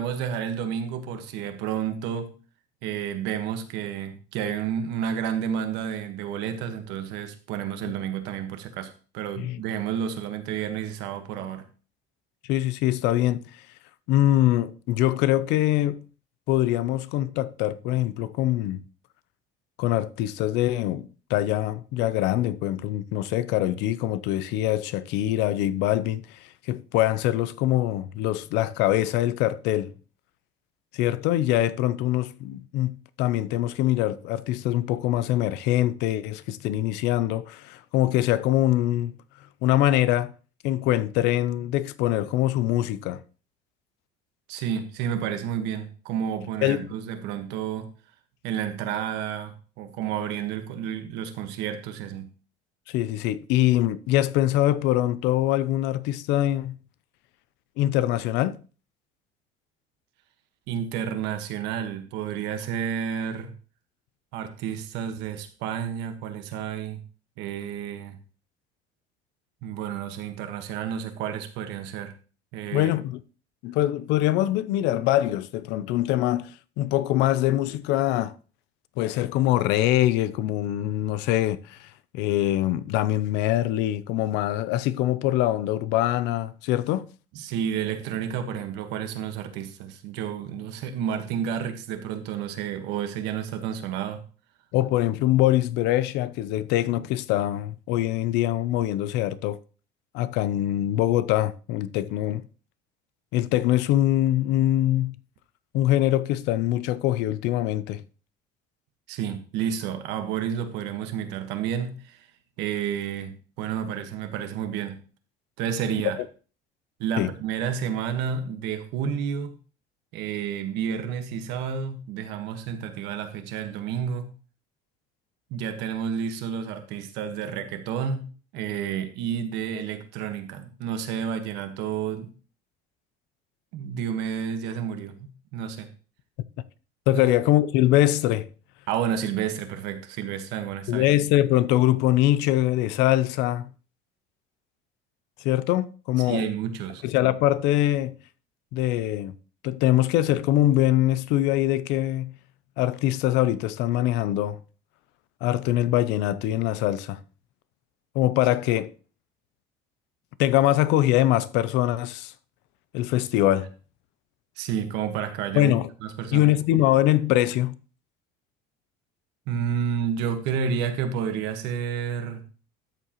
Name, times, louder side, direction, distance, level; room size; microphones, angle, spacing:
voice 1, 0.0-2.4 2.8-11.7 44.5-47.9 48.4-52.3 60.7-63.5 64.3-67.0 67.4-68.2 69.6-72.1 72.5-72.9 87.3-94.2 109.1-112.3 112.6-115.0 115.6-116.2 117.0-119.6 120.1-124.3 125.5-132.3 133.7-135.9 138.9-141.1 146.2-147.0 164.6-165.7 166.0-166.5 169.5-172.4, right 8 dB, 75° right, 1.5 m, -30 dB
voice 2, 12.5-13.4 14.1-16.0 16.5-18.8 19.8-26.4 26.7-29.9 30.9-39.1 39.6-40.3 40.6-43.2 46.6-46.9 52.9-56.8 57.8-58.6 72.7-73.2 73.6-78.3 79.0-81.9 82.1-87.1 94.7-99.6 100.1-102.4 103.3-105.1 105.7-108.0 117.2-117.3 137.1-138.5 140.9-143.7 145.4-146.4 147.0-148.1 148.7-149.3 149.6-152.3 152.8-154.6 155.4-157.2 158.1-158.9 160.4-162.3 162.9-163.7 165.6-165.9 166.3-167.7, left 14 dB, 75° left, 0.6 m, -23 dB
12.5 x 7.3 x 3.0 m
cardioid pair, 145°, 18 cm